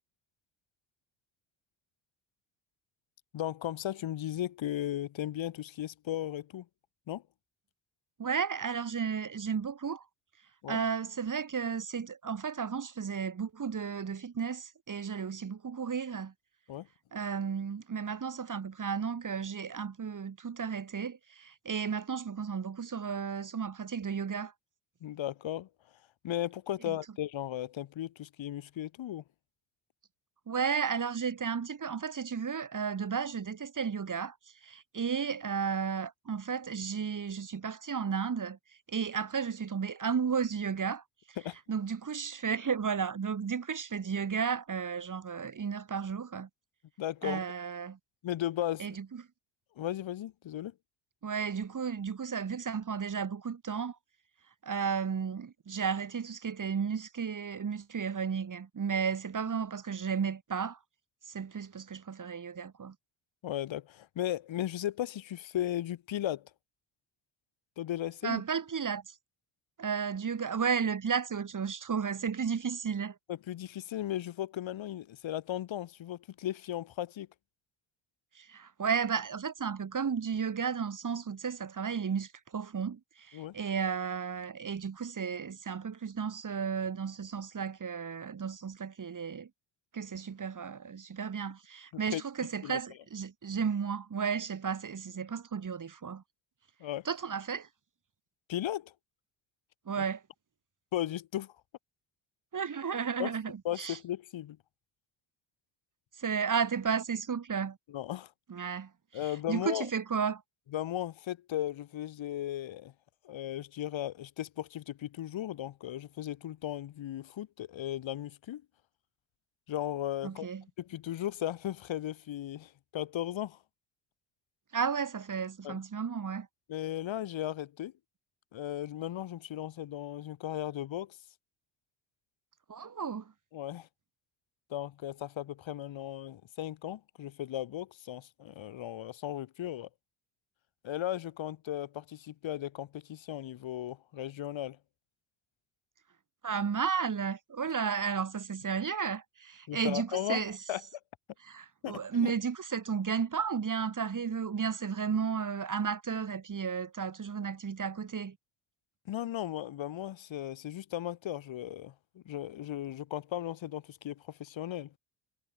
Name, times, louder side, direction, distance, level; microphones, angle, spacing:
voice 1, 3.3-6.7 7.1-7.2 10.6-10.8 16.7-16.9 25.0-25.7 26.2-29.2 41.4-41.6 47.0-47.4 48.2-48.9 49.8-50.7 63.4-66.5 67.8-68.4 73.3-77.3 83.3-83.6 91.9-92.2 92.6-92.8 96.8-97.1 98.5-98.9 100.0-100.1 100.9-101.6 103.2-103.3 103.6-104.6 107.9-108.3 109.1-109.9 110.7-112.9 113.2-118.6 119.7-120.5 120.8-123.6 125.6-125.8 126.7-127.9 128.5-131.2 133.5-133.9 134.7-139.9 140.8-144.8 149.7-150.8 151.8-152.3 159.1-164.9, left 12 dB, 75° left, 5.8 m, -36 dB
voice 2, 8.2-10.1 10.7-16.3 17.1-24.5 26.9-27.0 30.5-34.4 34.6-38.6 38.9-41.4 41.7-46.5 47.2-48.0 48.8-49.2 51.2-54.0 54.6-60.8 61.3-63.0 68.2-69.2 69.8-73.2 78.3-89.5 89.9-96.2 97.0-97.7 99.9-100.2 102.5-104.0 106.1-107.8 108.5-108.9 109.2-110.4 120.2-120.6 124.7-126.5 132.7-133.3 146.4-150.6 151.5-158.4, right 6 dB, 40° right, 7.7 m, -33 dB
cardioid pair, 110°, 46 cm